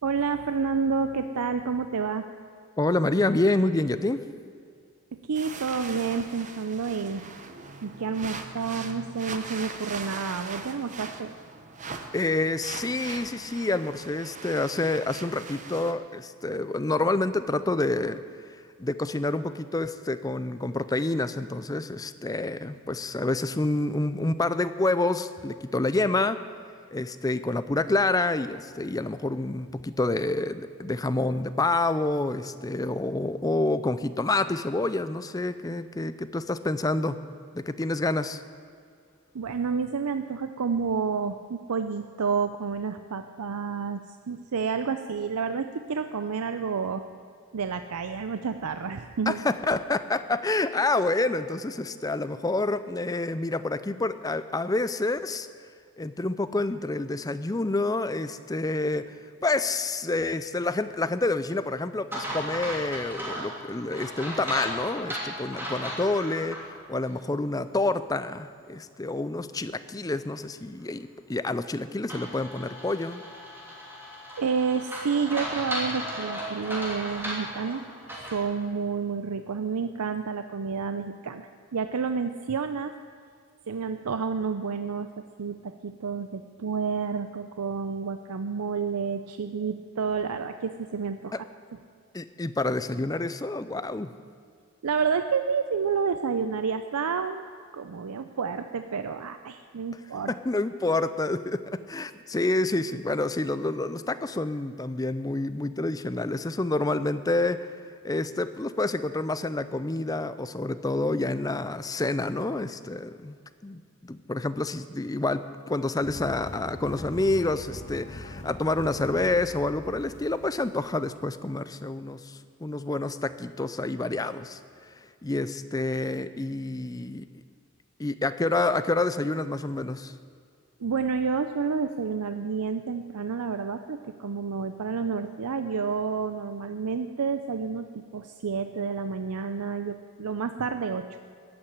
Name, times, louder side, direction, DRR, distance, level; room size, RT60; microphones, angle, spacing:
voice 1, 0.0-2.3 5.3-7.3 7.8-11.3 39.3-47.0 47.5-49.4 74.4-77.8 78.1-83.0 83.7-91.4 94.8-97.4 97.7-100.3 130.8-141.1, right 5 dB, 90° right, 9 dB, 0.6 m, -29 dB
voice 2, 2.8-4.3 12.1-26.4 26.9-37.2 37.5-38.4 49.3-55.5 56.0-73.2 91.3-91.4 92.1-94.1 100.3-107.7 108.0-113.4 113.6-127.3 128.0-130.1, left 2 dB, 15° left, 13 dB, 0.4 m, -28 dB
sound 1, 5.3-15.9, right 4 dB, 35° right, 0.9 m, -40 dB
sound 2, 62.1-66.6 67.1-67.2 72.1-78.4, equal, 10° right, 2.9 m, -36 dB
sound 3, 116.0-121.2, left 1 dB, 35° left, 1.3 m, -42 dB
14.5 x 8.7 x 9.8 m, 2.3 s
head